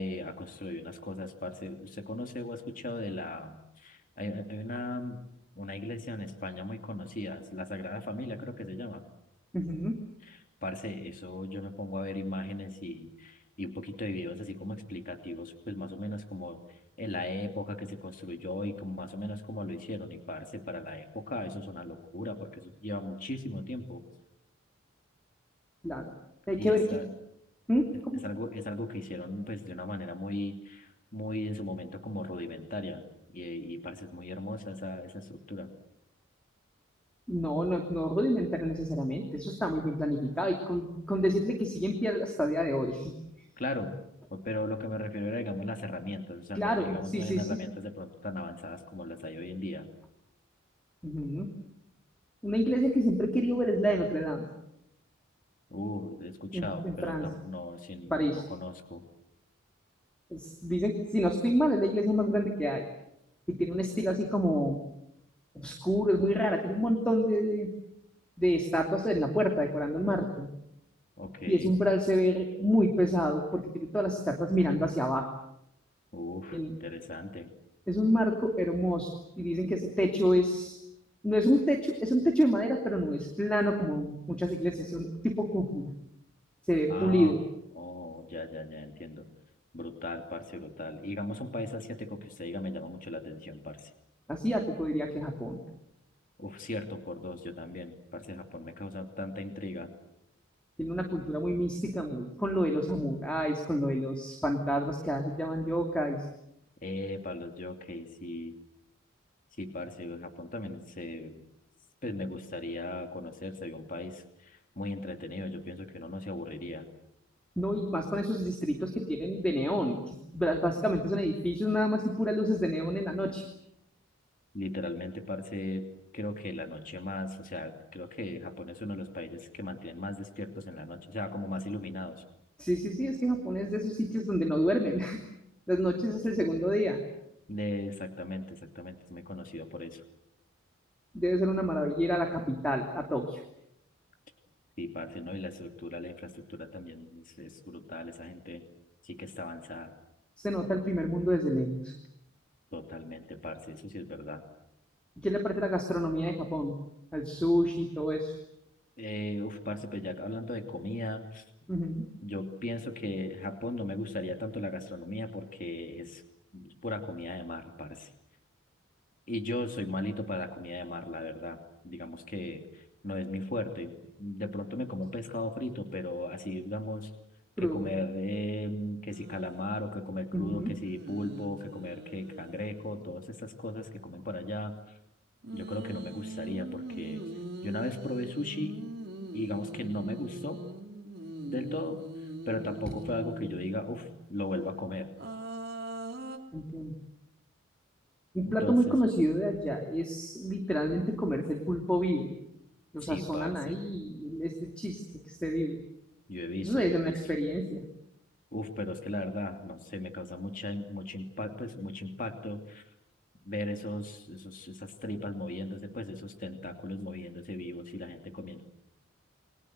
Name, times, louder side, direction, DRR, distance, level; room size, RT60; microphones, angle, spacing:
voice 1, 0.0-5.2 5.6-9.0 10.2-24.0 26.6-27.1 27.9-33.0 33.3-35.7 43.6-44.0 44.3-49.9 55.7-59.0 71.2-71.8 76.1-77.5 86.9-87.4 87.7-89.3 89.7-93.9 96.4-99.9 106.8-108.5 109.6-111.4 112.0-116.9 124.5-125.9 126.1-132.2 137.5-140.0 144.8-148.6 149.0-149.9 152.7-154.4 159.0-161.4 162.2-166.2 166.5-168.1 169.3-171.6 171.8-177.1 177.6-185.0 185.5-187.2 187.6-188.8 189.3-190.6 191.5-195.1 198.4-199.0 203.0-203.8 206.3-207.1 208.5-212.8 213.4-218.6, left 1 dB, 40° left, 6 dB, 2.8 m, -37 dB
voice 2, 9.5-9.9 25.8-26.1 26.5-27.0 27.7-28.2 37.3-43.1 46.5-47.5 51.0-51.5 52.4-54.4 56.5-57.3 58.1-58.4 60.3-62.8 63.5-64.8 65.5-67.7 68.4-70.5 71.5-75.3 76.5-76.7 77.9-80.7 81.2-85.9 86.7-87.4 94.3-95.6 100.8-106.3 117.6-123.5 132.6-135.2 135.7-137.0 141.1-143.4 150.4-151.9 155.2-156.7 157.1-158.3 161.7-162.0 177.6-177.9 180.3-180.7 196.5-196.9 198.3-202.3 202.9-205.8 206.6-207.8, equal, 5° left, 3 dB, 2.8 m, -29 dB
sound 1, 179.1-179.7 180.5-183.2 185.4-194.2 195.2-196.4, right 1 dB, 50° right, 2.9 m, -41 dB
29.5 x 23.0 x 8.0 m, 0.77 s
head